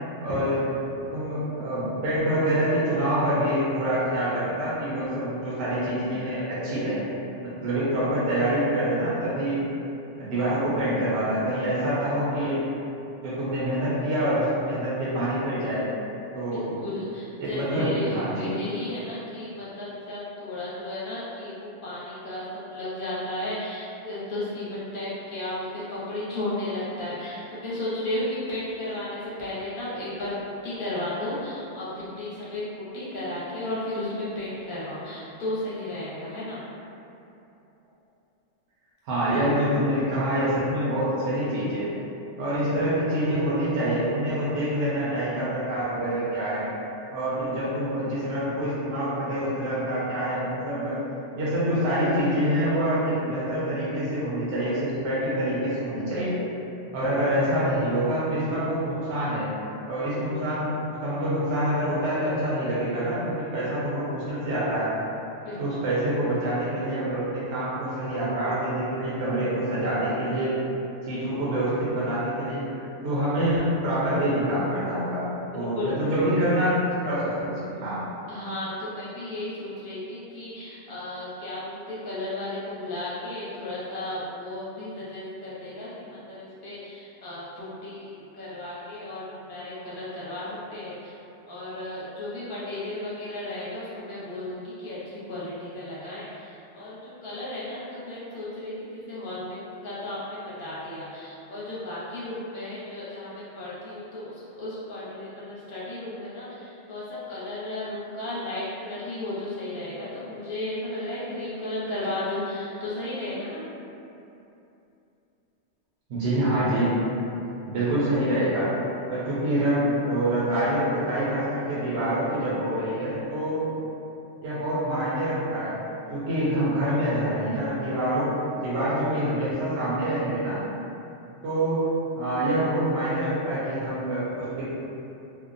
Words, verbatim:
और तुम अ, पेट वगैरह के चुनाव पर भी पूरा ख्याल रखना कि वह सब जो सारी चीजें हैं अच्छी हैं। मतलब एक प्रॉपर तैयारी कर लेना, तभी दीवारों को पेंट करवाना। कहीं ऐसा ना हो कि जो तुमने मेहनत किया और उस मेहनत पे पानी फिर जाए। तो बिल्कुल। एक जैसे मतलब, हाँ जी। यही है ना कि मतलब जब थोड़ा जो है ना कि वो पानी का सब लग जाता है, क- तो सीमेंट टाइप क्या बोलते हैं, पपड़ी छोड़ने लगता है। तो मैं सोच रही हूँ कि पेंट करवाने से पहले ना एक बार पुट्टी करवा दूँ, और पुट्टी सफेद पुट्टी करा के और फिर उसमें पेंट करवाऊँ, तो सही रहेगा, है ना। हाँ, यह जो तुमने कहा है सच में बहुत सही चीज है। और इस तरह की चीजें होनी चाहिए। तुमने वो देख लेना डाई का प्रकार वगैरह क्या है, और जब तुम जिस रंग को इस्तेमाल कर रहे हो उस रंग का क्या है। मतलब यह सब जो सारी चीजें हैं वह एक बेहतर तरीके से होनी चाहिए, एक सिस्टमैटिक तरीके से होनी चाहिए। और अगर ऐसा नहीं होगा तो इसका बहुत नुकसान है। और इस नुकसान, समझो नुकसान अगर होता है तो अच्छा नहीं लगेगा ना, क्योंकि पैसा तो बहुत मुश्किल से आता है। तो उस बिल्कुल। पैसे को बचाने के लिए और अपने काम को सही आकार देने के लिए, कमरे को सजाने के लिए, चीजों को व्यवस्थित बनाने के लिए, तो हमें प्रॉपर वे में काम करना होगा। तो बिल्कुल। मतलब जो भी करना, प्रोसेस अच्छे, हाँ। हाँ, तो मैं भी यही सोच रही थी कि आ, क्या बोलते, कलर वाले को बुला के थोड़ा सा वो भी सजेस्ट कर देगा कि मतलब इस पे आ, पुट्टी करवा के और हम डायरेक्ट कलर करवा सकते हैं। और अ, जो भी मटेरियल वगैरह रहेगा उसको मैं बोल दूंगी कि अच्छी क्वालिटी का लगाएं। और जो कलर है ना, तो मैं सोच रही थी जैसे हॉल में का तो आपने बता दिया, और जो बाकी रूम में है, जो जहाँ मैं पढ़ती हूँ, तो उस उस पढ़ने मतलब स्टडी रूम में ना थोड़ा सा कलर रूम का लाइट कलर ही हो तो सही रहेगा। तो मुझे ऐसा लग रहा है क्रीम कलर करवा दूं तो सही रहेगा ना। जी हाँ जी, बिल्कुल सही रहेगा। और चूंकि रंग और रंगाई और पुताई खास करके दीवारों की जब हो रही है तो यह बहुत मायने रखता है। क्योंकि हम घर में ऐसा नहीं ना, दीवारों दीवार चूंकि हमेशा सामने रहेंगे ना, तो आ, यह बहुत मायने रखता है कि हम उस पे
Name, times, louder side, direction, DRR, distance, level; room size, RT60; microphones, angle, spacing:
voice 1, 0.2-0.6 1.1-7.0 7.4-9.6 10.1-12.6 13.2-15.8 16.3-16.9 17.4-18.6 39.1-41.9 42.4-46.7 47.1-51.0 51.4-56.3 56.9-59.5 59.9-64.9 65.6-70.5 71.1-75.2 75.5-77.5 77.8-78.0 116.1-116.9 117.6-118.7 119.1-123.7 124.4-125.7 126.1-130.7 131.4-131.8 132.2-134.7, right 1 dB, 75° right, -9 dB, 0.9 m, -26 dB
voice 2, 16.5-30.3 30.6-36.6 65.4-65.6 75.6-76.0 78.3-91.1 91.5-113.6, left 1 dB, 50° left, -9 dB, 0.8 m, -34 dB
2.6 x 2.1 x 2.5 m, 2.8 s
omnidirectional pair, 1.2 m